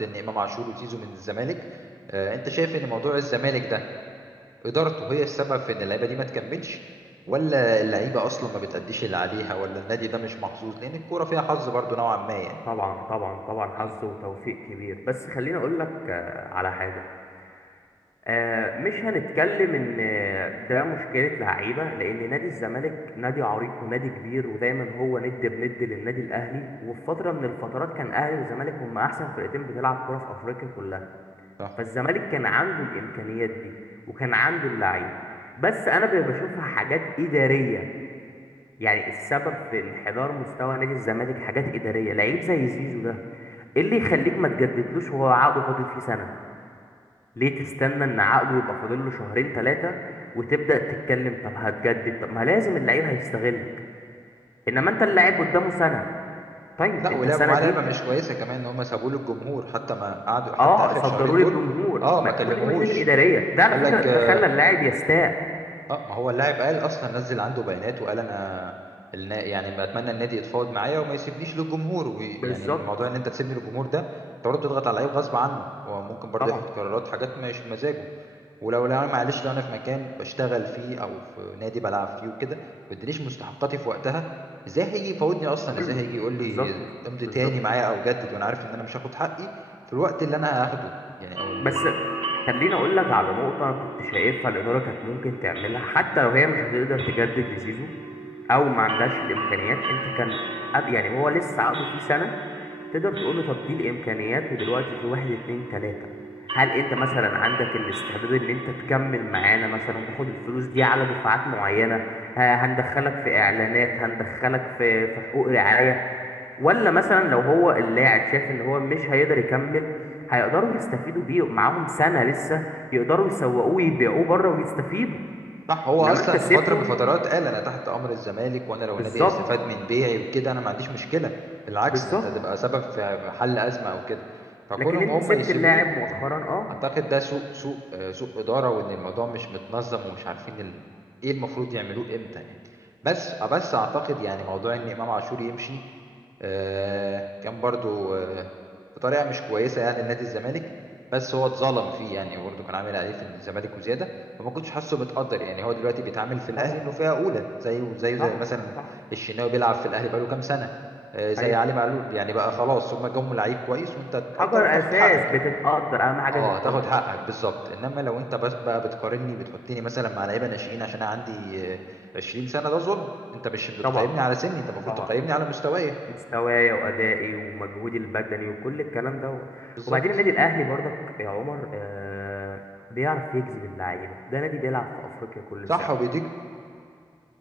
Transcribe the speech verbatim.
ان امام عاشور وزيزو من الزمالك. آه انت شايف ان موضوع الزمالك ده ادارته هي السبب في ان اللعيبه دي ما تكملش، ولا اللعيبه اصلا ما بتأديش اللي عليها، ولا النادي ده مش محظوظ؟ لان الكوره فيها حظ برضو نوعا ما يعني. طبعا طبعا طبعا حظ وتوفيق كبير، بس خليني اقول لك آه، على حاجه. آه، مش هنتكلم ان ده مشكله لعيبه، لان نادي الزمالك نادي عريق ونادي كبير، ودايما هو ند بند للنادي الاهلي، وفي فتره من الفترات كان اهلي والزمالك هم احسن فرقتين بتلعب كوره في افريقيا كلها. صح. فالزمالك كان عنده الامكانيات دي وكان عنده اللعيبه، بس انا بشوفها حاجات اداريه. يعني السبب في انحدار مستوى نادي الزمالك حاجات اداريه. لعيب زي زيزو ده ايه اللي يخليك ما تجددلوش وهو عقده فاضل فيه سنه؟ ليه تستنى ان عقده يبقى فاضل له شهرين ثلاثه وتبدا تتكلم طب هتجدد؟ طب ما لازم اللعيب هيستغلك، انما انت اللاعب قدامه سنه. طيب لا، ولعبوا معاه لعبه مش كويسه كمان ان هم سابوا له الجمهور، حتى ما قعدوا حتى اه صدروا له الجمهور اه ما كلموهوش. الاداريه ده على فكره خلى اللاعب يستاء. اه ما هو اللاعب قال اصلا، نزل عنده بيانات وقال انا يعني بتمنى النادي يتفاوض معايا وما يسيبنيش للجمهور. يعني الموضوع ان انت تسيبني للجمهور ده انت برضه تضغط على اللعيب غصب عنه، وممكن برضه ياخد قرارات حاجات مش بمزاجه. ولو انا معلش لو انا في مكان بشتغل فيه او في نادي بلعب فيه وكده ما ادانيش مستحقاتي في وقتها، ازاي هيجي يفاوضني اصلا؟ ازاي هيجي يقول لي امضي تاني معايا او جدد وانا عارف ان انا مش هاخد حقي في الوقت اللي انا هاخده يعني؟ بس خليني اقول لك على نقطه كنت شايفها الاداره كانت ممكن تعملها، حتى لو هي مش هتقدر تجدد لزيزو او ما عندهاش الامكانيات. انت كان يعني هو لسه عقده فيه سنه، تقدر تقول له طب دي الامكانيات ودلوقتي في واحد اتنين تلاته، هل انت مثلا عندك الاستعداد ان انت تكمل معانا مثلا تاخد الفلوس دي على دفعات معينه، هندخلك في اعلانات، هندخلك في في حقوق رعايه؟ ولا مثلا لو هو اللاعب شايف ان هو مش هيقدر يكمل، هيقدروا يستفيدوا بيه، معاهم سنه لسه يقدروا يسوقوه ويبيعوه بره ويستفيدوا. صح. هو اصلا في فتره من الفترات قال انا تحت امر الزمالك، وانا لو النادي استفاد من بيعي وكده انا ما عنديش مشكله، بالعكس انت هتبقى سبب في حل ازمه او كده. لكن انت سبت اللاعب مؤخرا اه اعتقد ده سوء سوء سوء اداره، وان الموضوع مش متنظم ومش عارفين ال... ايه المفروض يعملوه امتى يعني. بس بس اعتقد يعني موضوع ان امام عاشور يمشي آه كان برضو آه بطريقه مش كويسه يعني لنادي الزمالك، بس هو اتظلم فيه يعني، برضه كان عامل عليه في الزمالك وزياده، فما كنتش حاسه متقدر يعني. هو دلوقتي بيتعامل في الاهلي انه فئه اولى زيه زي زي مثلا الشناوي بيلعب في الاهلي بقاله كام سنه، زي أيوة. علي معلول يعني بقى خلاص هم جابوا لعيب كويس وانت حجر اساس بتتقدر، اهم حاجه اه تاخد حقك بالظبط. انما لو انت بس بقى بتقارني بتحطني مثلا مع لعيبه ناشئين عشان انا عندي عشرين سنه، ده ظلم. انت مش بتقيمني على سني، انت المفروض تقيمني على مستواي مستواي وادائي ومجهودي البدني وكل الكلام ده. وبعدين النادي الاهلي برضك يا عمر آه بيعرف يجذب اللعيبه، ده نادي بيلعب في افريقيا كل سنه. صح. وبيديك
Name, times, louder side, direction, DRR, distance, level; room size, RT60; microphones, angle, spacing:
voice 1, 0.0-1.8 2.1-3.9 4.6-6.8 7.3-12.6 13.8-13.9 31.6-31.7 54.8-54.9 57.0-61.6 62.0-63.0 63.7-64.4 65.9-68.7 69.1-74.0 74.4-78.0 78.6-82.6 82.9-84.2 84.7-90.9 91.2-91.8 125.7-131.3 131.7-134.2 134.7-135.8 136.8-140.8 141.2-142.6 143.0-145.8 146.4-148.5 149.0-150.6 151.1-154.1 154.4-160.7 161.1-165.1 166.3-175.9 179.8-180.0 185.7-186.3, right 2 dB, 35° right, 8 dB, 0.4 m, -27 dB
voice 2, 12.7-17.0 18.3-31.0 31.8-33.7 34.2-35.1 35.6-37.8 38.8-46.3 47.4-50.8 51.1-53.6 54.7-56.0 56.8-57.8 60.6-65.3 72.4-72.8 76.4-76.6 85.8-86.0 86.4-86.7 87.2-87.5 91.6-92.0 92.5-97.9 98.5-100.4 100.7-102.3 102.6-105.9 106.5-119.9 120.3-125.2 126.0-126.2 126.5-126.8 129.0-129.3 132.1-132.2 134.8-136.7 156.6-156.8 158.2-158.4 158.8-158.9 161.4-161.5 164.4-165.2 165.6-167.0 173.8-174.1 174.9-175.1 176.3-180.9 181.2-182.6 182.9-185.7, left 1 dB, 30° left, 5 dB, 0.5 m, -24 dB
sound 1, 91.4-111.2, right 2 dB, 75° right, 0.7 m, -34 dB
7.5 x 5.5 x 5.4 m, 2.3 s
wide cardioid pair, 45°, 9 cm